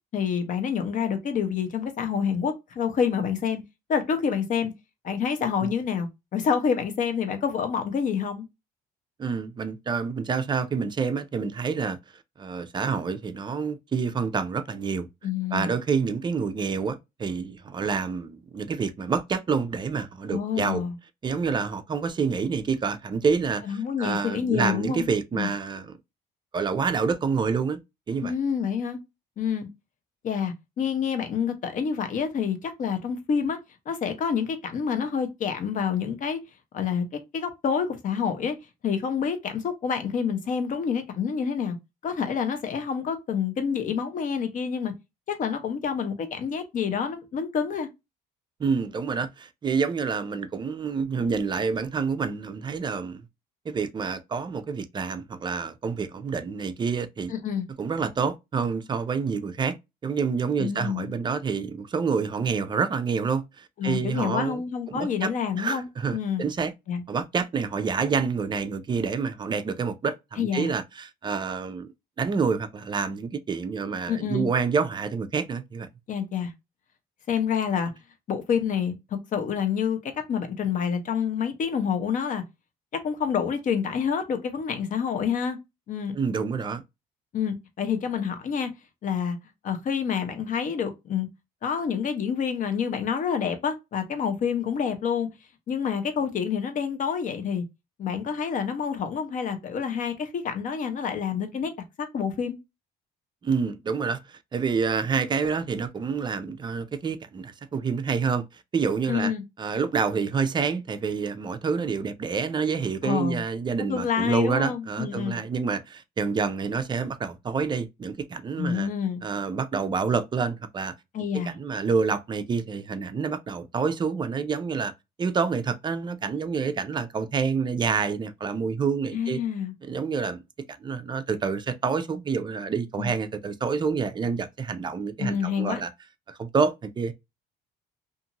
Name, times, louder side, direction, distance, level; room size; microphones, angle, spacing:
voice 1, 0.1-3.6 3.9-4.7 5.0-8.5 15.2-15.7 20.3-20.9 23.7-25.1 25.3-25.5 28.2-29.0 29.4-29.7 30.2-33.6 33.9-36.4 36.7-37.1 37.3-38.6 38.8-41.8 42.0-44.9 45.3-47.9 57.3-57.7 60.6-61.1 63.8-65.9 66.1-66.4 66.9-67.0 70.4-70.7 74.1-74.5 76.1-76.5 77.3-77.9 78.3-79.0 79.3-82.4 82.9-85.6 85.9-86.2 87.3-88.7 89.0-89.4 89.6-91.3 91.6-95.3 95.7-97.6 98.0-101.7 102.0-102.6 109.1-109.4 113.0-113.4 113.9-115.4 118.6-119.2 121.1-121.6 129.1-129.7 133.0-133.1 135.2-135.8, left 7 dB, 50° left, 0.8 m, -27 dB
voice 2, 9.2-12.0 12.4-15.1 15.5-20.8 21.2-26.0 26.5-27.8 28.1-28.3 48.6-53.2 53.7-57.3 57.8-59.8 60.0-64.6 64.9-65.3 65.6-66.7 67.1-71.9 72.2-75.9 86.1-86.8 103.4-108.4 108.7-109.3 109.6-118.9 119.2-120.9 121.3-124.9 125.2-129.4 129.8-130.4 130.8-135.9 136.3-137.1, right 5 dB, 25° right, 0.4 m, -28 dB
2.6 x 2.5 x 2.7 m
cardioid pair, 110°, 17 cm